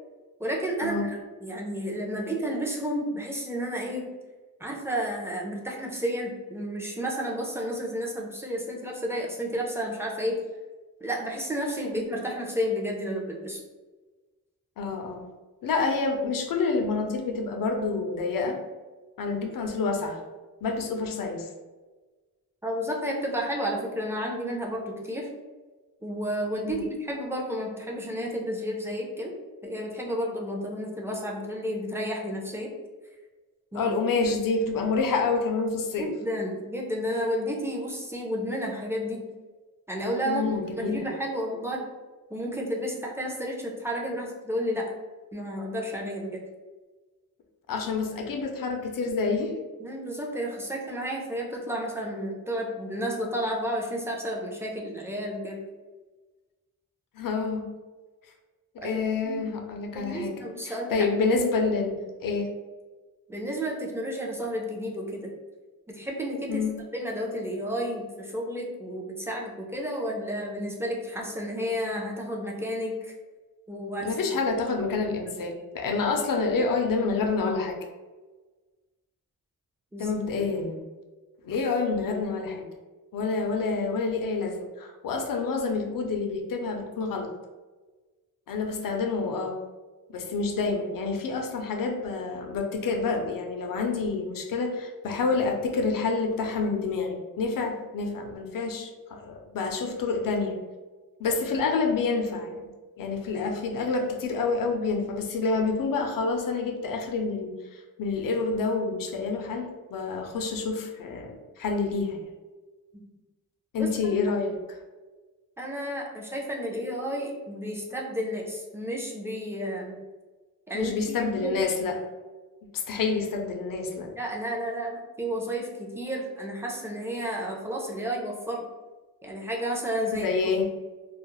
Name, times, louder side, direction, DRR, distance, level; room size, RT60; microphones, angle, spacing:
voice 1, 0.4-4.1 4.6-10.4 11.0-13.6 22.6-25.3 26.0-29.3 29.6-32.7 33.7-33.9 34.2-34.3 36.0-39.2 39.9-41.8 42.3-44.9 45.3-46.4 49.8-55.6 58.8-59.4 59.9-61.0 63.3-65.3 65.9-66.6 66.9-73.1 73.7-74.1 75.0-75.4 79.9-80.1 112.9-113.1 113.8-114.1 115.6-120.0 120.7-121.6 124.1-128.6 129.2-130.5, equal, 5° right, -2 dB, 0.5 m, -31 dB
voice 2, 14.8-15.3 15.6-18.6 19.2-20.2 20.6-21.5 26.6-26.8 33.7-36.1 40.2-41.1 47.7-49.6 57.1-57.7 58.7-62.5 66.5-66.7 74.0-77.9 80.0-80.8 81.4-82.7 83.1-87.3 88.5-89.6 90.1-100.6 101.2-102.6 103.0-112.2 113.7-114.8 120.7-122.0 122.7-124.1 130.1-130.7, left 4 dB, 70° left, 4 dB, 0.5 m, -28 dB
2.3 x 2.0 x 3.0 m, 1.3 s
cardioid pair, 85°, 34 cm